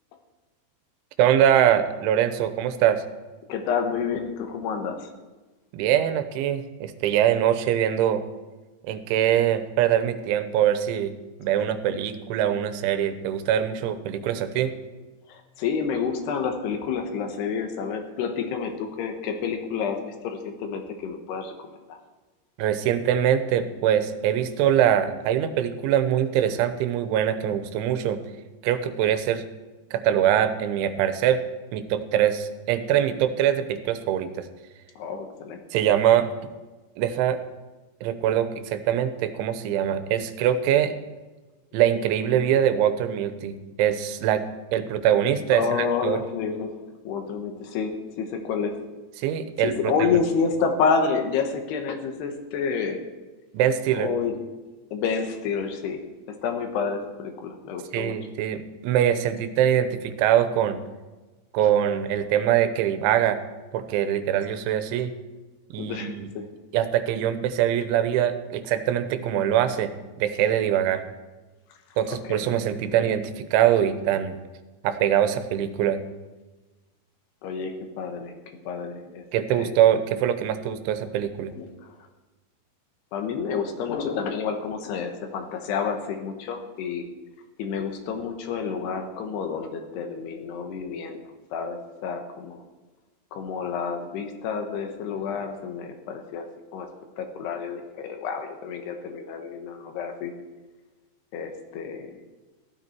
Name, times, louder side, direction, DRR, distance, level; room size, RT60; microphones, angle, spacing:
voice 1, 1.2-3.0 5.7-8.2 8.8-11.1 11.4-14.7 22.6-28.2 28.6-29.4 29.9-31.4 31.7-34.5 35.7-36.3 37.0-37.4 38.0-41.0 41.7-44.4 44.7-46.2 49.2-49.9 53.5-54.1 57.9-60.8 61.5-63.4 63.7-65.1 65.7-66.3 66.7-69.9 70.2-71.0 72.0-74.4 74.8-76.0 79.3-81.5, right 10 dB, 90° right, 10 dB, 3.3 m, -23 dB
voice 2, 3.5-5.1 15.3-22.0 35.0-35.6 45.5-46.7 47.0-48.7 49.6-53.0 53.9-54.3 54.9-56.0 56.3-58.2 61.6-61.7 65.8-66.5 72.1-72.5 77.4-78.4 78.6-79.2 79.5-79.7 81.5-81.7 83.1-87.1 87.6-91.2 91.5-92.6 93.3-96.5 96.7-96.9 97.2-100.3 101.3-102.2, left 6 dB, 70° left, 5 dB, 3.1 m, -29 dB
15.5 x 12.5 x 4.5 m, 1.2 s
omnidirectional pair, 5.4 m